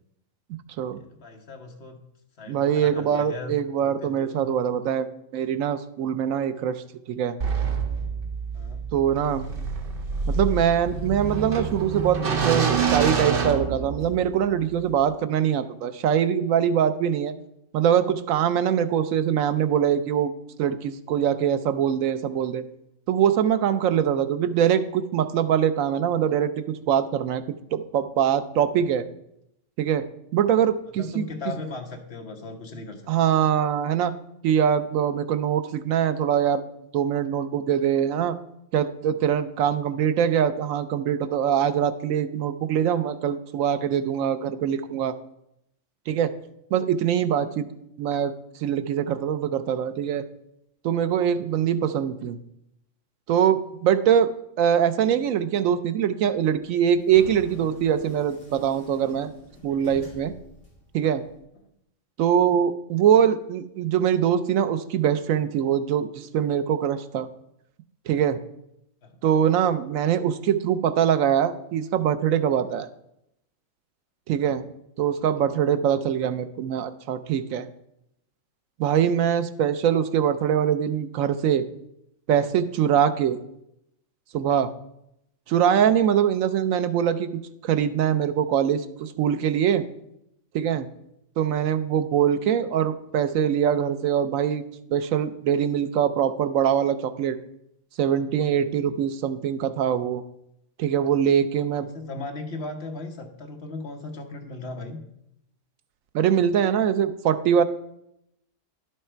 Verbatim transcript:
अच्छा। ये तो भाई साहब उसको साइड में भाई खड़ा एक कर दिया बार गया। एक बार तो मेरे साथ हुआ था, पता है, मेरी ना स्कूल में ना एक क्रश थी, ठीक है। हाँ। तो ना, मतलब मैं मैं मतलब ना शुरू से बहुत शाई टाइप का लड़का था। मतलब मेरे को ना लड़कियों से बात करना नहीं आता था, शायरी वाली बात भी नहीं है। मतलब अगर कुछ काम है ना मेरे को उससे, जैसे मैम ने बोला है कि वो उस लड़की को जाके ऐसा बोल दे ऐसा बोल दे, तो वो सब मैं काम कर लेता था। क्योंकि डायरेक्ट कुछ मतलब वाले काम है ना, मतलब डायरेक्टली कुछ बात करना है, कुछ तो, प- बात टॉपिक है, ठीक है। बट अगर मतलब किसी तुम किस किताबें मांग सकते हो बस, और कुछ नहीं कर सकते। हाँ है ना, कि यार अ, मेरे को नोट्स लिखना है थोड़ा यार, दो मिनट नोटबुक दे दे, है ना। क्या ते- तेरा काम कंप्लीट है क्या? हाँ कंप्लीट है, तो आज रात के लिए एक नोटबुक ले जाऊँ, मैं कल सुबह आके दे दूंगा, घर पे लिखूंगा, ठीक है। बस इतनी ही बातचीत मैं किसी लड़की से करता था तो करता था, ठीक है। तो मेरे को एक बंदी पसंद थी। तो बट ऐसा नहीं है कि लड़कियां दोस्त नहीं थी, लड़कियां लड़की एक एक ही लड़की दोस्त थी, ऐसे मैं बताऊं तो, अगर मैं स्कूल लाइफ में, ठीक है। तो वो ल- जो मेरी दोस्त थी ना, उसकी बेस्ट फ्रेंड थी वो, जो जिसपे मेरे को क्रश था, ठीक है। तो ना मैंने उसके थ्रू पता लगाया कि इसका बर्थडे कब आता है, ठीक है। तो उसका बर्थडे पता चल गया मेरे को, मैं अच्छा ठीक है। भाई मैं स्पेशल उसके बर्थडे वाले दिन घर से पैसे चुरा के, सुबह, चुराया नहीं मतलब इन द सेंस, मैंने बोला कि कुछ खरीदना है मेरे को कॉलेज स्कूल के लिए, ठीक है। तो मैंने वो बोल के और पैसे लिया घर से, और भाई स्पेशल डेयरी मिल्क का प्रॉपर बड़ा वाला चॉकलेट, सेवेंटी या एटी रुपीज समथिंग का था वो, ठीक है। वो लेके मैं, कौन से जमाने की बात है भाई, सत्तर रुपए में कौन सा चॉकलेट मिल रहा है भाई। अरे मिलता है ना जैसे फोर्टी वाला,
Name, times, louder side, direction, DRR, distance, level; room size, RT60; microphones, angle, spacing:
voice 1, 1.0-2.0 2.4-4.5 8.5-8.9 31.0-33.0 61.6-61.7 69.0-69.2 101.7-105.0, left 3 dB, 55° left, 3 dB, 1.4 m, -37 dB
voice 2, 2.5-5.1 5.3-7.3 8.9-9.4 10.3-17.3 17.7-20.3 20.6-22.6 23.1-29.0 29.8-30.1 30.3-31.3 33.1-34.1 34.4-36.6 36.9-38.4 38.7-45.2 46.1-46.3 46.7-47.7 48.0-50.2 50.8-52.4 53.3-54.3 54.6-59.3 59.6-60.3 60.9-61.2 62.2-67.3 68.1-68.4 69.2-72.9 74.3-74.7 75.0-77.7 78.8-81.6 82.3-83.4 84.3-84.7 85.5-87.3 87.6-89.8 90.5-90.9 91.4-94.6 94.9-97.4 98.0-100.2 100.8-101.9 106.1-107.6, right 9 dB, 85° right, 10 dB, 1.1 m, -23 dB
sound 1, 7.4-14.3, right 5 dB, 45° right, 1.0 m, -27 dB
sound 2, 56.4-61.4, left 1 dB, 5° left, 2.8 m, -47 dB
11.0 x 6.5 x 4.4 m, 0.78 s
omnidirectional pair, 1.4 m